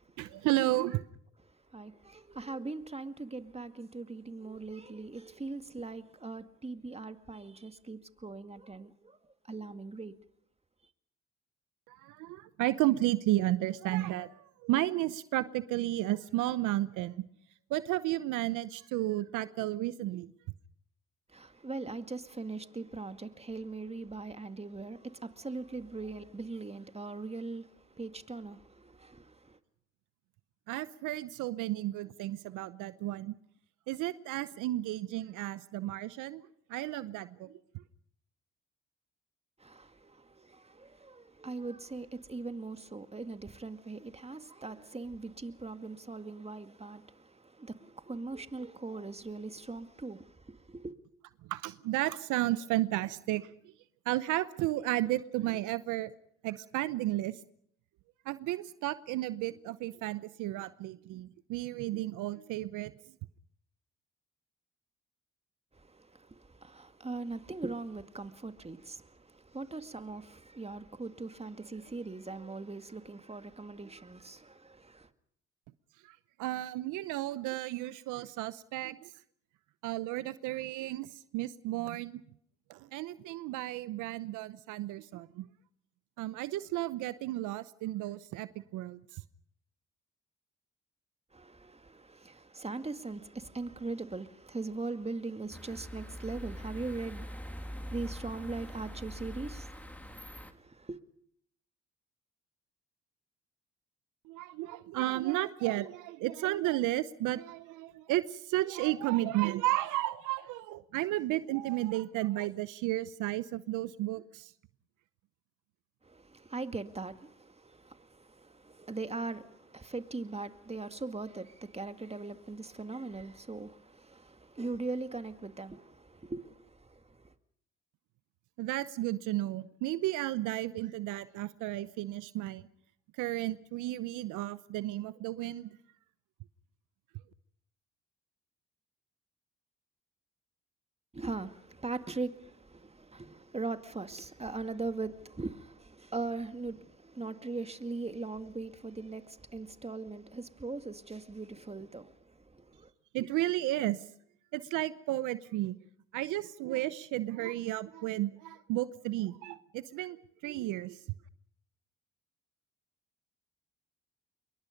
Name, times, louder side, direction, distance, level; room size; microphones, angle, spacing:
voice 1, 0.2-1.0 11.9-17.1 17.7-20.3 30.7-33.4 33.9-36.4 36.7-37.8 51.5-53.5 54.1-56.1 56.4-57.4 58.3-62.9 76.0-79.1 79.8-81.1 81.3-82.2 82.7-85.5 86.2-89.2 104.3-114.5 128.6-132.6 133.2-135.7 153.1-154.0 154.5-155.8 156.1-161.0, right 16 dB, 80° right, 0.8 m, -33 dB
voice 2, 1.7-9.2 9.5-10.1 21.3-29.6 39.6-50.9 65.8-75.1 91.3-101.0 116.0-127.3 141.1-152.9, right 3 dB, 20° right, 2.1 m, -41 dB
sound 1, 95.5-100.5, equal, 5° left, 2.6 m, -43 dB
26.0 x 23.0 x 5.2 m
supercardioid pair, 55°, 30 cm